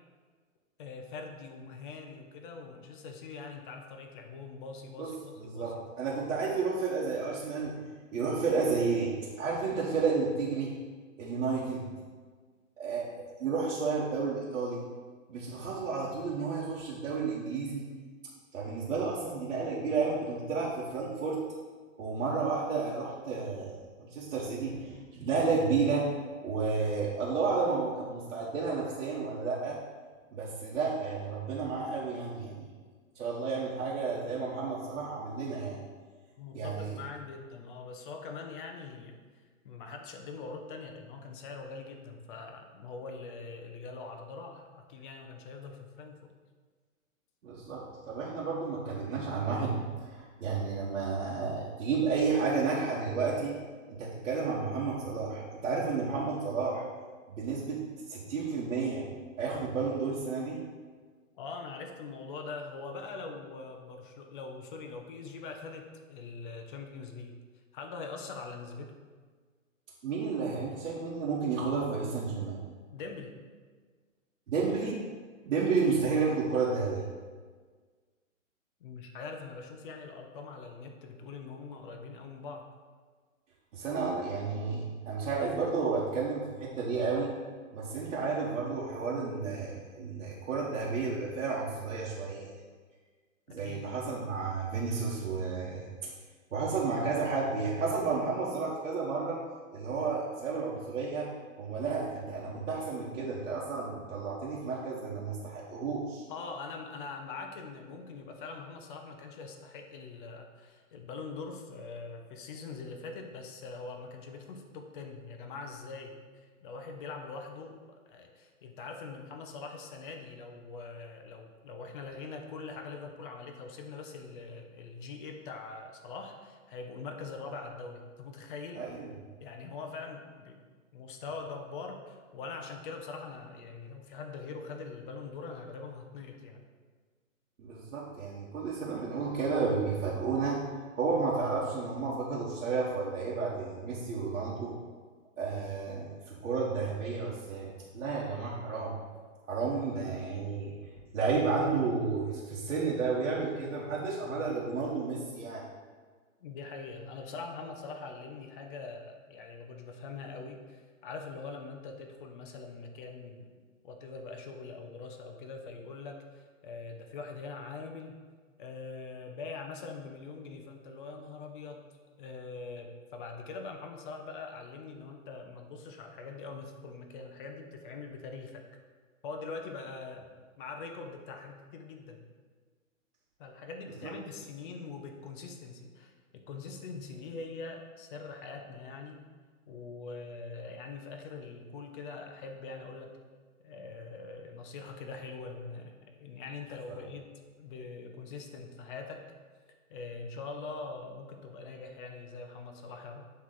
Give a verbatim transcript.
آه، فردي ومهاري وكده، ومانشستر سيتي يعني انت عارف طريقه لعبهم، باصي باصي بص باصي باصي. بالظبط، انا كنت عايز يروح فرقه زي ارسنال، يروح فرقه زي ايه، عارف انت الفرق اللي بتجري، اليونايتد، آه، يروح شويه الدوري الايطالي، مش الخطوه على طول ان هو يخش الدوري الانجليزي. فبالنسبه له اصلا دي نقله كبيره قوي. انت كنت بتلعب في فرانكفورت ومره واحده رحت آه، مانشستر سيتي، نقله كبيره. والله اعلم هو كان مستعد لها نفسيا ولا لا، بس لا يعني ربنا معاه قوي يعني يعني ان شاء الله يعمل حاجه زي ما محمد صلاح عمل لنا يعني. متفق يعني معاك جدا، اه بس هو كمان يعني ما حدش قدم له عروض تانية، لان هو كان سعره غالي جدا، فما هو اللي اللي جاله عرض راح اكيد يعني، ما كانش هيفضل في فرانكفورت. بالظبط. طب احنا برضو ما اتكلمناش عن واحد، يعني لما تجيب اي حاجه ناجحه دلوقتي انت هتتكلم عن محمد صلاح. انت عارف ان محمد صلاح بنسبه ستين في المية هياخد البالون دور السنه دي. اه انا عرفت الموضوع ده. هو بقى لو برشلونة، لو سوري لو بي اس جي بقى خدت الشامبيونز ليج، هل ده هيأثر على نسبته؟ مين اللي يعني انت شايف مين اللي ممكن ياخدها في باريس سان جيرمان؟ ديمبلي. ديمبلي. ديمبلي مستحيل ياخد الكره الذهبيه. مش عارف، انا بشوف يعني الارقام على النت بتقول ان هم قريبين قوي من بعض. بس انا يعني انا مش عارف برضه اتكلم في الحته دي قوي، بس انت عارف برضه حوار ال- ال- الكره الذهبيه بيبقى فيها عنصريه شويه يعني، زي اكيد. اللي حصل مع فينيسيوس و... وحصل مع كذا حد يعني، حصل مع محمد صلاح في كذا مره، اللي هو بسبب العنصريه. هو لا انت انا كنت احسن من كده، انت اصلا طلعتني في مركز انا ما استحقهوش. اه انا انا معاك ان ممكن يبقى فعلا محمد صلاح ما كانش يستحق ال- البالون دور في في السيزونز اللي فاتت، بس هو ما كانش بيدخل في التوب عشرة يا جماعه ازاي؟ ده واحد بيلعب لوحده. آه، انت عارف ان محمد صلاح السنه دي لو آه، لو لو احنا لغينا كل حاجه ليفربول عملتها وسيبنا بس الجي اي بتاع صلاح، هيبقوا المركز الرابع على الدوري، انت متخيل؟ ايوه. يعني هو فعلا ب- مستوى جبار. وانا عشان كده بصراحه انا يعني لو في حد غيره خد البالون دور انا غالبا هتنقط يعني. بالظبط، يعني كل سنة بنقول كده بيفاجئونا. هو ما تعرفش إن هما فقدوا الشغف ولا إيه بعد ميسي ورونالدو آه في الكرة الذهبية. بس لا يا جماعة حرام، حرام آه، يعني لعيب عنده في السن ده ويعمل كده، محدش عملها إلا رونالدو وميسي يعني. دي حقيقة. أنا بصراحة محمد صلاح علمني حاجة يعني ما كنتش بفهمها قوي. عارف اللي هو لما أنت تدخل مثلا مكان وات ايفر بقى، شغل أو دراسة أو كده، فيقول لك آه، ده في واحد هنا عامل آه، بايع مثلا بمليون جنيه، فأنت اللي هو يا نهار أبيض. آه، فبعد كده بقى محمد صلاح بقى علمني إن هو أنت ما تبصش على الحاجات دي أول ما تدخل المكان، الحاجات دي بتتعمل بتاريخك. هو دلوقتي بقى مع الريكورد بتاع حاجات كتير جدا، فالحاجات دي بتتعمل بالظبط. بالسنين وبالكونسيستنسي. الكونسيستنسي دي هي سر حياتنا يعني. ويعني في اخر الكول كده احب يعني اقول لك آه، نصيحة كده حلوة، ان إن يعني انت لو اتفضل. بقيت بكونسيستنت في حياتك، آه، ان شاء الله ممكن تبقى ناجح يعني زي محمد صلاح يا رب.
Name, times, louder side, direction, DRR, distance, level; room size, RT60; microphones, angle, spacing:
voice 1, 0.8-5.8 36.4-46.3 47.7-47.8 61.4-67.3 67.7-69.0 72.9-73.4 78.8-82.7 93.5-94.3 106.3-128.8 129.4-136.6 156.4-163.5 163.8-168.2 168.6-171.9 172.2-178.6 179.2-180.3 180.6-182.2 183.4-189.3 189.7-193.2 193.6-199.2 199.9-203.2, left 4 dB, 40° left, 4 dB, 0.7 m, -43 dB
voice 2, 5.4-10.8 11.2-11.9 12.8-14.8 15.3-17.9 18.5-21.4 22.0-29.8 30.3-32.7 33.1-35.8 36.5-37.0 47.4-53.5 53.9-56.8 57.3-59.1 59.4-60.6 70.0-72.6 74.5-75.0 75.5-77.1 83.7-87.4 87.7-92.5 93.5-95.9 96.5-99.4 99.7-101.3 101.6-106.3 128.7-129.0 137.6-140.7 141.0-144.8 145.4-147.7 147.9-149.0 149.5-150.8 151.1-155.7 184.0-184.1, right 4 dB, 70° right, -6 dB, 1.2 m, -32 dB
7.9 x 3.2 x 3.8 m, 1.5 s
hypercardioid pair, 135°, 41 cm